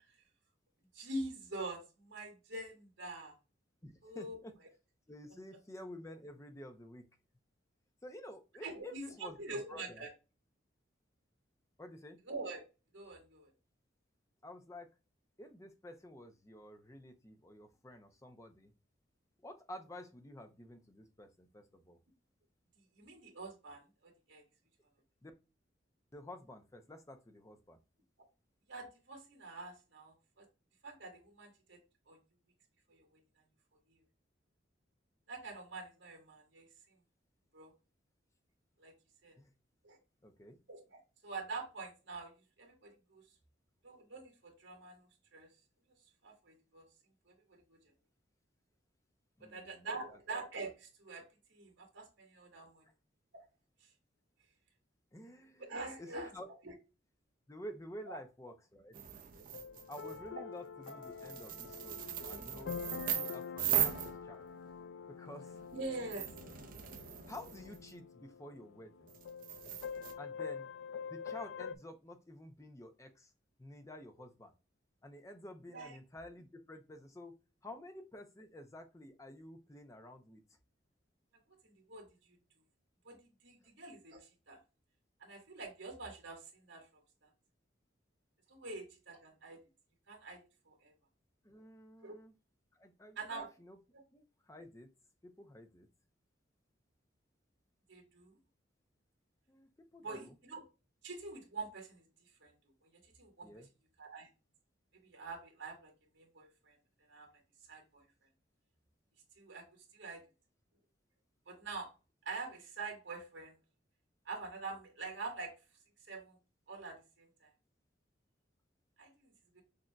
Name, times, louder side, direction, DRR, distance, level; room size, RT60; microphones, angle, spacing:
voice 1, 0.9-3.3 4.0-4.4 8.6-10.1 12.3-12.6 12.9-13.5 22.9-24.4 28.7-30.4 30.8-31.8 32.1-32.2 32.9-33.1 35.3-36.7 37.5-37.7 38.8-38.9 39.2-39.4 39.8-40.0 40.7-42.3 42.6-43.2 43.8-45.5 46.2-46.8 47.3-47.8 49.4-52.8 53.3-53.4 55.7-56.3 56.6-56.7 58.1-58.2 65.7-66.3 75.7-75.9 81.9-82.1 83.0-84.6 85.2-86.8 88.5-89.6 90.1-90.9 92.0-92.1 93.2-93.5 97.9-98.3 100.0-100.6 101.0-102.5 102.8-103.5 104.0-104.3 105.0-106.8 107.1-107.3 107.7-108.0 109.4-110.2 111.5-111.9 112.2-113.5 114.2-115.5 116.1-116.4 116.7-117.5 119.0-119.6, right 3 dB, 75° right, 2 dB, 1.5 m, -45 dB
voice 2, 3.8-4.5 5.1-7.1 8.0-10.0 11.8-12.2 14.4-14.9 15.4-18.7 19.4-22.0 25.2-25.3 26.1-27.8 39.4-39.5 40.2-40.6 49.4-50.2 55.1-55.7 56.0-56.5 57.5-59.0 59.9-62.8 63.2-64.4 65.1-65.6 67.3-69.1 70.2-70.7 71.1-73.3 73.6-74.5 75.0-77.3 77.6-80.4 91.4-92.3 92.7-93.8 94.1-94.9 95.2-95.9 99.5-100.3 103.4-103.7, left 1 dB, 15° left, 6 dB, 0.6 m, -51 dB
sound 1, 58.9-60.2 60.8-64.7 65.3-67.9 69.1-70.1, right 10 dB, 50° right, 0.5 m, -39 dB
sound 2, 59.5-71.8, left 6 dB, 65° left, 0.3 m, -46 dB
6.3 x 2.7 x 2.2 m, 0.30 s
head